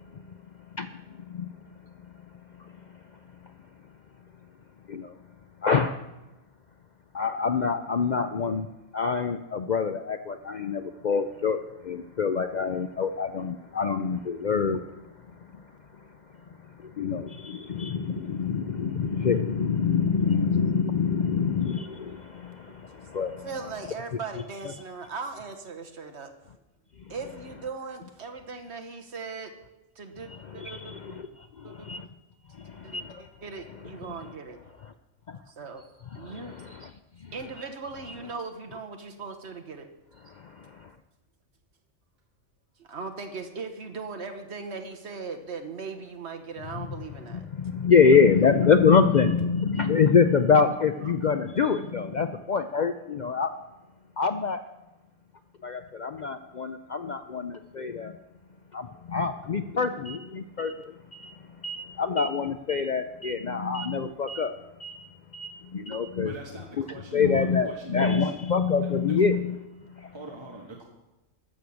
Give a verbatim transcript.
You know, I, I, I'm not, I'm not one, I ain't a brother to act like I ain't never fall short and feel like I ain't, I don't, I don't even deserve, you know, shit. But I feel like everybody dancing around. I'll answer it straight up. If you're doing everything that he said to do, get it, you're gonna get it. So you individually, you know if you're doing what you're supposed to to get it. I don't think it's if you're doing everything that he said that maybe you might get it. I don't believe in that. Yeah, yeah, that, that's what I'm saying. It's just about if you're gonna do it, though. That's the point. You know, I, I'm not. Like I said, I'm not one. I'm not one to say that. I'm, I, me personally, me personally, I'm not one to say that. Yeah, nah, I'll never fuck up. You know, because people say that that that one fuck up could be it.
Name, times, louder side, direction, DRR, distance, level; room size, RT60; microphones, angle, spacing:
voice 1, 0.7-1.5 1.9-2.0 2.5-2.8 3.4-3.5 4.9-5.1 5.6-6.0 7.1-14.9 15.4-15.6 16.6-23.5 27.0-27.1 30.5-31.3 31.6-32.1 32.5-33.3 34.2-34.3 35.3-35.4 36.1-36.9 37.2-37.3 40.3-40.9 46.8-46.9 47.3-53.5 54.2-54.6 55.6-58.2 58.7-64.5 64.8-66.3 66.8-66.9 67.1-70.1, left 5 dB, 65° left, 8 dB, 0.4 m, -26 dB
voice 2, 23.2-26.3 27.1-29.5 29.9-30.9 31.6-32.1 32.8-34.6 35.5-35.8 36.1-36.6 37.3-39.9 42.8-47.5 51.0-51.1, right 4 dB, 60° right, 5 dB, 1.3 m, -39 dB
voice 3, 66.2-68.3 69.1-69.2 70.1-70.8, right 2 dB, 20° right, -1 dB, 1.4 m, -42 dB
13.0 x 6.5 x 7.1 m, 1.0 s
omnidirectional pair, 1.3 m